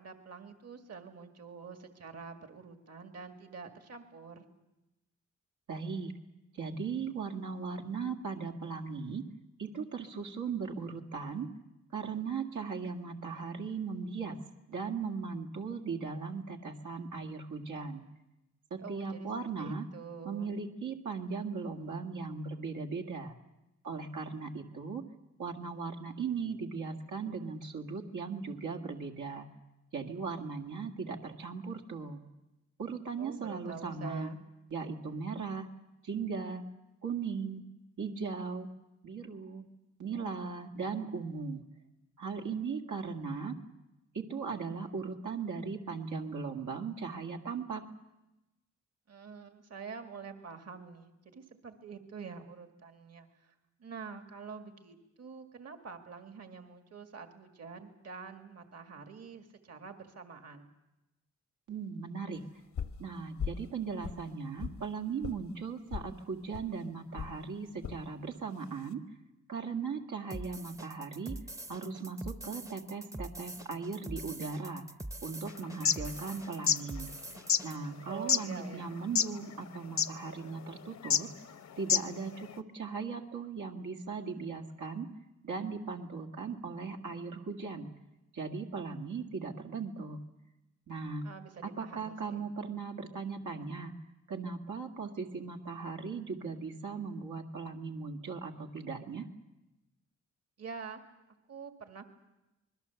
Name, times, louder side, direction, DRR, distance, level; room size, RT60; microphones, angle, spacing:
voice 1, 0.0-4.5 18.8-20.5 33.2-34.4 49.1-53.5 53.8-60.7 78.1-79.0 91.2-92.4 100.6-101.0 101.5-102.1, right 5 dB, 55° right, 5 dB, 2.0 m, -46 dB
voice 2, 5.7-6.1 6.6-9.2 9.6-11.5 11.9-14.4 14.7-18.0 18.7-19.9 20.3-23.3 23.8-25.0 25.4-29.5 29.9-32.2 32.8-34.3 34.7-35.7 36.0-36.6 37.0-37.6 38.0-38.7 39.0-39.6 40.0-41.6 42.2-43.5 44.1-47.8 61.7-62.4 63.0-69.0 69.5-71.4 71.7-74.8 75.2-77.1 77.6-81.3 81.8-85.1 85.4-87.9 88.3-90.2 90.9-91.3 91.6-93.9 94.3-99.3, right 5 dB, 80° right, 2 dB, 2.0 m, -38 dB
sound 1, 62.8-63.0 63.4-63.7 64.0-64.8 65.2-65.4 65.9-66.1 66.5-66.7 67.2-67.4 67.8-68.0 68.6-68.9, left 7 dB, 85° left, 1.3 m, -38 dB
sound 2, 70.3-77.8, right 1 dB, 10° right, 0.8 m, -44 dB
sound 3, 75.7-76.0 76.5-76.8 77.5-77.6 78.3-78.4 79.0-79.4 79.7-79.8 80.0-80.1 81.0-81.2 81.8-82.2, left 8 dB, 65° left, 0.9 m, -26 dB
26.5 x 21.0 x 7.0 m, 0.97 s
wide cardioid pair, 130°, 30 cm